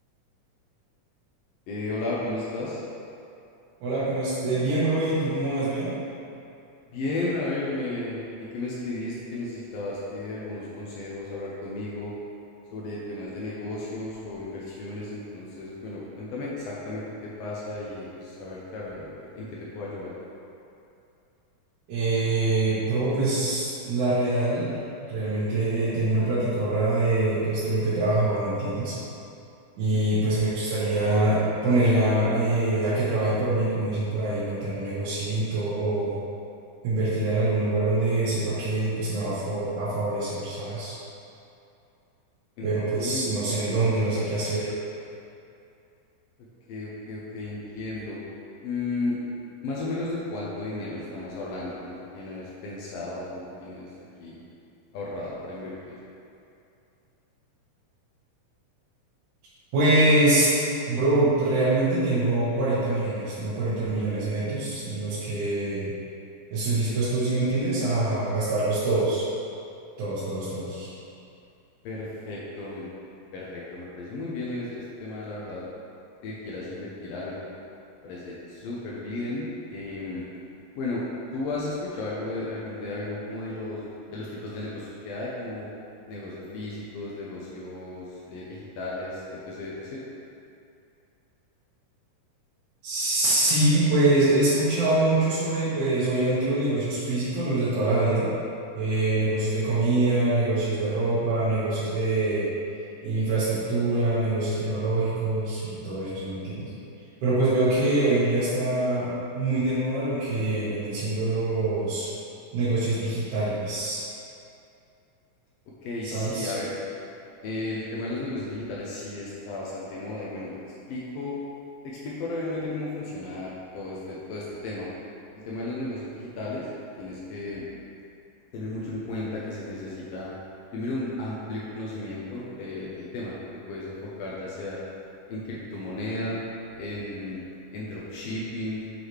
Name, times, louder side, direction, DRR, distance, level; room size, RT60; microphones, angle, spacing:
voice 1, 1.7-2.8 6.9-12.1 12.7-19.5 19.7-20.1 29.9-31.0 42.6-43.4 43.6-44.1 46.7-48.2 48.6-49.2 49.6-53.9 54.2-54.4 54.9-56.0 71.8-72.9 73.3-75.6 76.2-77.4 78.0-80.2 80.7-81.0 81.3-85.7 86.1-90.0 115.8-116.7 117.4-120.5 120.9-121.4 121.8-124.9 125.3-126.7 127.0-127.6 128.5-130.3 130.7-133.3 133.7-134.8 135.3-136.4 136.7-137.4 137.7-138.8, left 2 dB, 80° left, -5 dB, 1.5 m, -34 dB
voice 2, 3.8-5.9 21.9-29.0 29.8-36.2 36.8-41.0 42.6-44.7 59.7-60.5 60.9-65.9 66.5-69.2 70.0-70.9 92.8-98.3 98.8-102.5 103.0-106.7 107.2-112.1 112.5-114.0 116.1-116.5, right 2 dB, 75° right, -13 dB, 2.6 m, -24 dB
8.0 x 4.1 x 3.1 m, 2.7 s
omnidirectional pair, 3.6 m